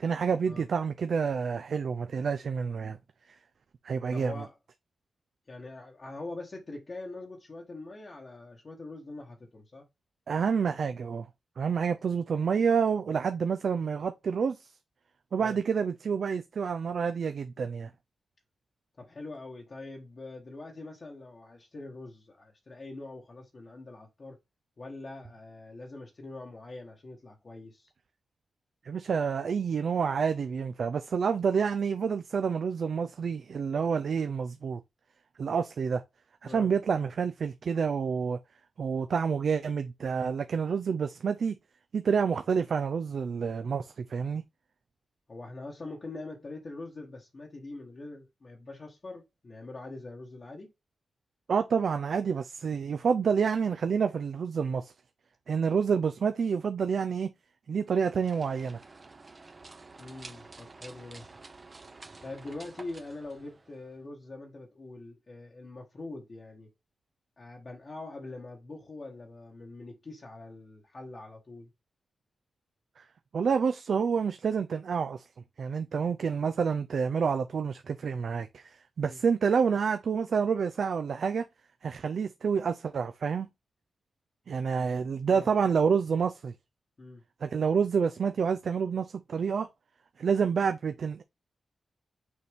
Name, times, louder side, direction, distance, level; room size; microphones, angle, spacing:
voice 1, 0.0-3.0 3.8-4.3 10.3-11.3 11.6-14.7 15.3-17.9 28.8-34.8 35.4-36.0 36.4-38.4 38.8-41.5 41.9-44.4 51.5-54.9 55.5-57.3 57.7-58.8 73.0-73.1 73.3-75.2 75.6-81.4 81.8-83.5 84.5-86.5 87.4-89.7 90.2-91.2, right 6 dB, 65° right, 0.4 m, -28 dB
voice 2, 4.1-4.5 5.5-9.9 15.4-15.6 19.0-24.4 24.8-27.9 36.4-36.7 45.3-50.7 60.0-61.3 62.2-66.7 67.4-71.7 79.0-79.2 85.3-85.5 87.0-87.2, left 2 dB, 40° left, 1.2 m, -43 dB
sound 1, 57.8-64.0, right 3 dB, 30° right, 0.7 m, -50 dB
6.4 x 4.2 x 3.6 m
wide cardioid pair, 120°, 0 cm